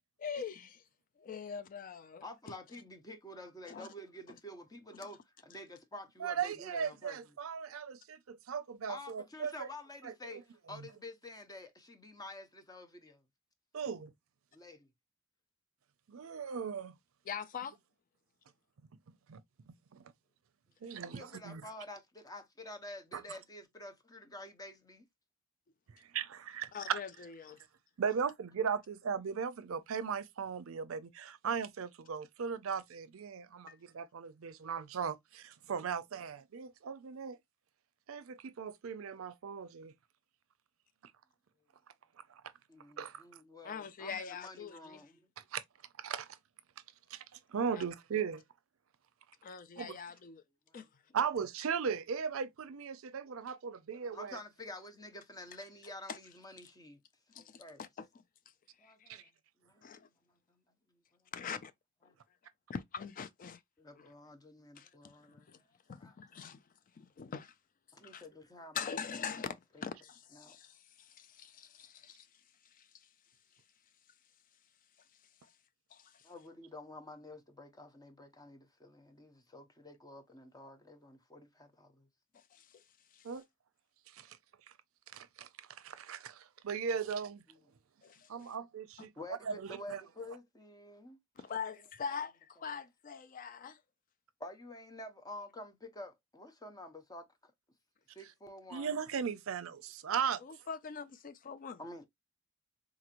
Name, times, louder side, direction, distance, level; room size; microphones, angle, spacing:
voice 1, 0.2-0.8 1.2-2.2 3.7-3.9 17.2-17.8 26.7-27.6 33.7-33.8 43.6-45.0 47.7-47.8 48.1-48.2 49.4-50.4 50.7-50.9 56.1-56.2 57.3-58.1 58.8-59.3 59.8-60.1 61.3-61.7 62.7-63.6 63.9-64.1 64.8-65.6 65.9-66.6 67.0-67.5 68.0-68.2 68.7-72.3 72.7-73.1 75.4-75.5 75.9-76.3 82.3-82.8 83.1-83.4 88.0-88.6 89.0-89.1 91.4-93.8 100.4-101.8, left 6 dB, 40° left, 0.4 m, -43 dB
voice 2, 2.2-7.3 8.9-13.2 14.5-14.9 21.0-25.1 42.7-45.3 50.7-50.8 53.9-57.0 57.6-57.8 58.8-59.3 59.6-60.6 60.9-61.0 62.1-62.2 63.8-65.5 66.0-66.1 67.9-68.9 69.3-69.9 70.3-70.6 76.2-82.1 87.5-87.6 89.2-91.2 94.4-97.5 98.1-99.0 101.8-102.1, left 1 dB, 20° left, 0.7 m, -49 dB
voice 3, 6.2-9.7 10.0-10.1 10.7-10.8 13.7-14.1 16.1-16.9 19.3-19.4 19.9-20.0 20.8-21.6 23.1-23.2 26.1-26.7 28.0-37.4 38.1-39.9 43.0-43.2 45.5-45.6 46.0-46.3 47.1-47.2 47.5-48.4 49.8-49.9 51.1-54.4 59.1-59.2 83.2-83.4 84.2-84.3 85.1-85.5 85.8-87.4 88.3-89.1 89.5-89.6 89.9-90.0 98.7-100.4, right 6 dB, 75° right, 0.5 m, -37 dB
3.8 x 3.0 x 2.4 m
head